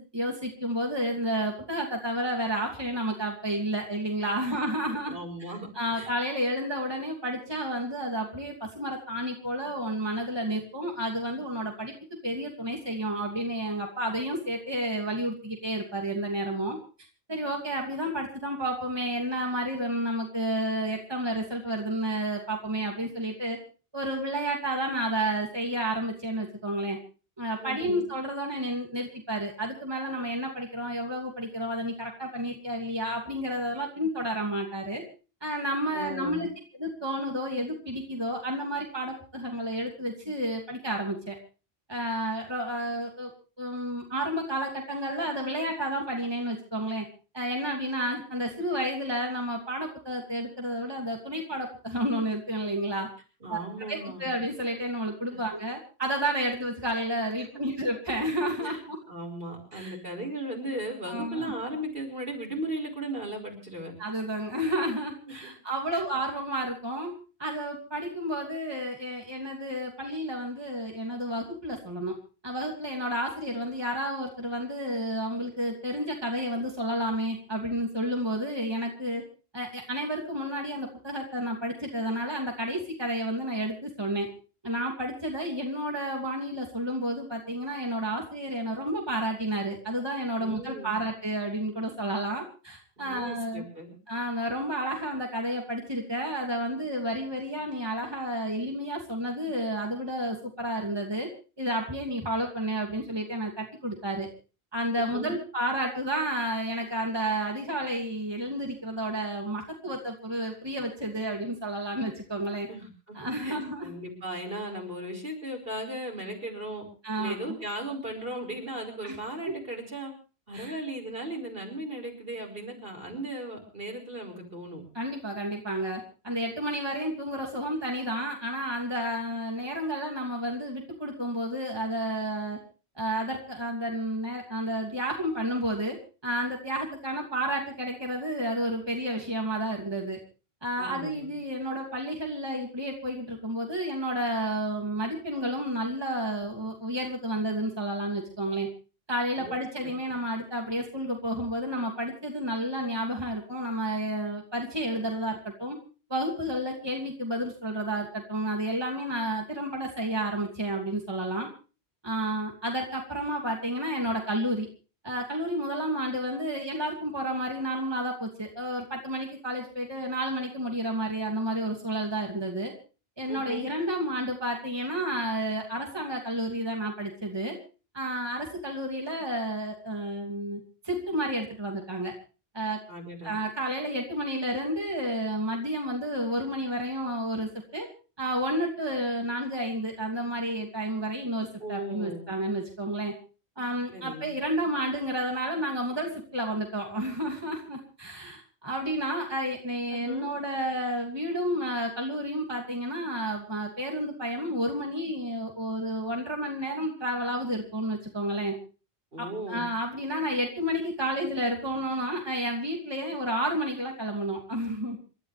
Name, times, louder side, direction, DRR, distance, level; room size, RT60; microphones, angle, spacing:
voice 1, 0.0-5.2 5.7-11.9 12.2-16.8 17.3-23.6 23.9-27.0 27.4-35.0 35.4-36.5 36.8-41.3 41.9-43.3 43.6-47.0 47.3-53.1 53.5-53.6 53.9-59.0 59.7-60.0 61.1-61.5 64.0-67.1 67.4-72.1 72.4-79.2 79.5-84.3 84.6-93.7 94.1-101.3 101.6-104.3 104.7-112.7 113.1-113.9 117.0-117.5 119.0-119.2 119.4-119.5 120.5-120.8 124.9-132.6 133.0-136.0 136.2-140.2 140.6-148.7 149.1-155.8 156.1-161.5 162.0-164.7 165.0-172.7 173.2-177.6 177.9-182.1 182.5-182.8 183.2-187.9 188.2-193.1 193.6-208.5 209.2-215.0, right 1 dB, 25° right, -1 dB, 2.9 m, -31 dB
voice 2, 5.1-5.7 5.9-6.1 27.6-28.0 35.9-36.5 53.4-54.3 55.3-55.4 57.4-57.5 58.6-58.8 59.1-63.9 65.3-65.5 65.9-66.0 90.4-91.0 93.0-93.9 104.9-105.4 112.7-116.8 117.2-120.1 120.5-124.8 140.8-141.4 149.4-150.1 173.3-173.7 182.9-183.4 191.6-192.2 193.9-194.3 199.9-200.3 209.1-209.7, right 1 dB, 60° right, 2 dB, 5.5 m, -37 dB
29.0 x 13.0 x 3.4 m, 0.35 s
omnidirectional pair, 1.1 m